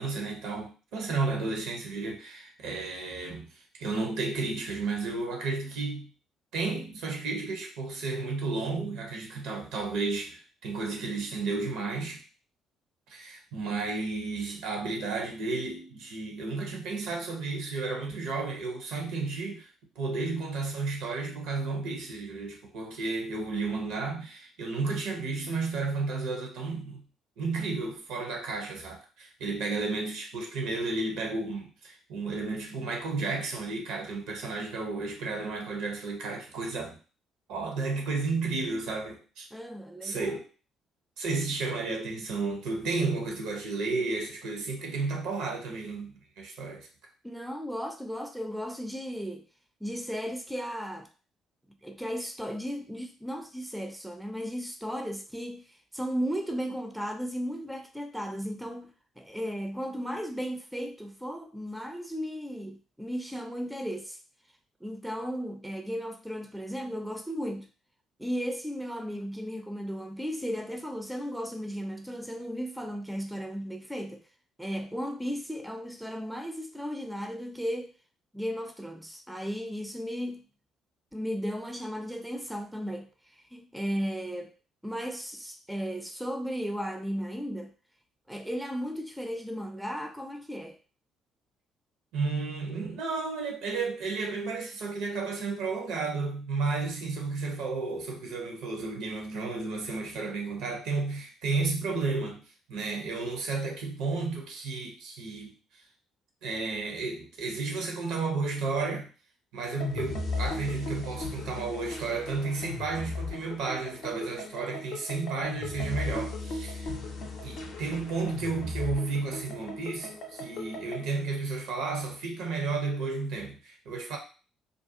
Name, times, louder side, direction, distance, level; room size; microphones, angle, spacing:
voice 1, 0.0-3.5 3.8-6.1 6.5-12.2 13.1-19.7 20.0-27.0 27.4-37.0 37.5-39.4 40.0-40.5 41.2-46.9 92.1-102.4 102.7-105.5 106.4-109.1 109.5-116.9 117.4-124.2, right 3 dB, 65° right, 0.6 m, -32 dB
voice 2, 39.5-40.4 47.2-49.5 49.8-51.1 51.8-55.6 55.9-64.2 64.8-67.7 68.2-74.2 74.6-77.9 78.3-80.4 81.1-83.1 83.5-84.5 84.8-87.7 88.3-90.8, equal, 5° right, 0.4 m, -35 dB
sound 1, 109.8-121.1, left 3 dB, 55° left, 0.5 m, -37 dB
2.5 x 2.2 x 2.5 m
figure-of-eight pair, 45°, 0 cm